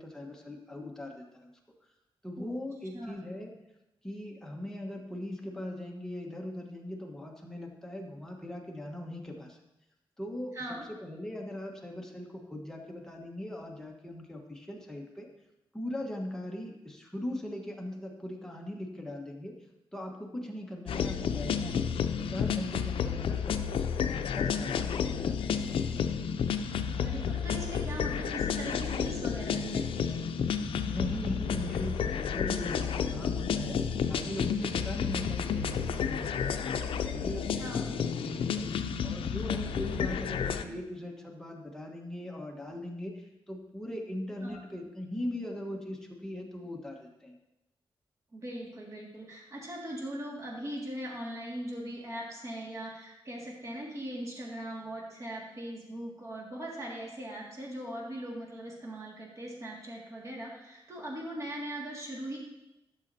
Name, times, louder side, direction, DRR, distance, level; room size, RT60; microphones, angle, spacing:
voice 1, 0.0-1.5 2.2-3.5 4.0-9.6 10.2-15.3 15.7-19.5 19.9-21.9 22.2-25.7 30.8-33.8 34.1-38.6 39.0-47.4, left 1 dB, 5° left, 0 dB, 1.2 m, -40 dB
voice 2, 10.5-10.9 21.2-21.3 26.9-30.2 37.6-37.9 44.4-44.6 48.3-62.4, right 1 dB, 35° right, -3 dB, 2.0 m, -40 dB
sound 1, 20.9-40.6, left 7 dB, 80° left, 0.4 m, -31 dB
sound 2, 26.0-40.8, right 6 dB, 75° right, 1.0 m, -47 dB
12.0 x 6.5 x 2.7 m, 0.92 s
wide cardioid pair, 125°, 9 cm